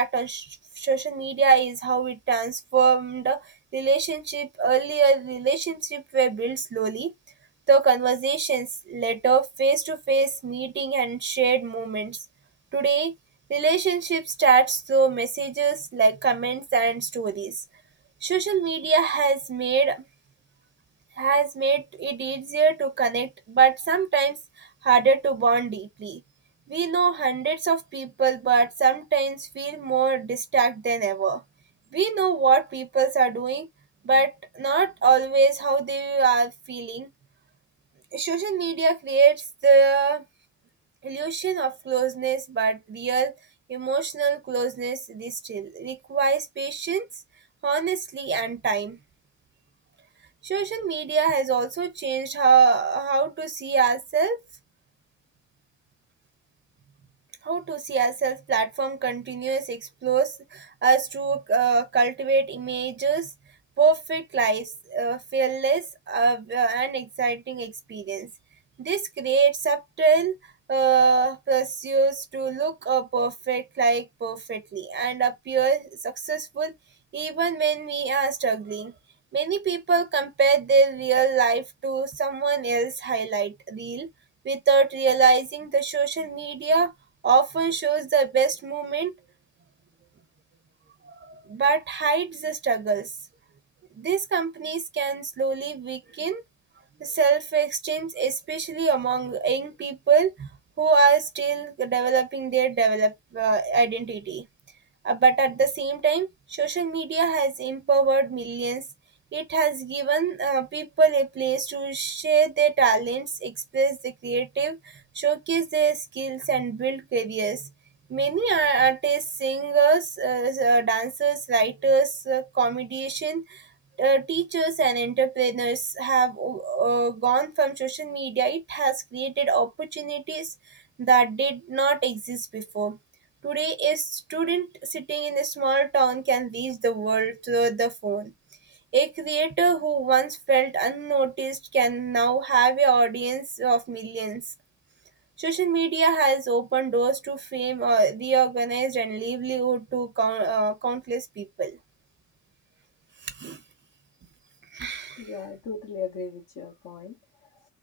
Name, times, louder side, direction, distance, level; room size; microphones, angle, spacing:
voice 1, 0.0-3.4 3.7-7.1 7.7-12.2 12.7-13.1 13.5-17.6 18.2-20.0 21.2-26.2 26.7-31.4 31.9-33.7 34.0-37.1 38.1-40.2 41.0-43.3 43.7-47.1 47.6-49.0 50.4-54.4 57.4-63.3 63.8-68.3 68.8-70.4 70.7-76.7 77.1-78.9 79.3-84.1 84.4-86.9 87.2-89.1 91.3-93.1 94.0-96.4 97.0-100.5 100.8-104.4 105.0-108.8 109.3-117.6 118.1-123.6 124.0-130.5 131.0-133.0 133.4-138.3 138.9-144.4 145.4-151.8 153.2-153.6 154.7-155.2, right 5 dB, 40° right, 0.6 m, -23 dB
voice 2, 155.2-157.6, left 5 dB, 85° left, 1.7 m, -37 dB
3.7 x 3.1 x 2.4 m
cardioid pair, 90°, 30 cm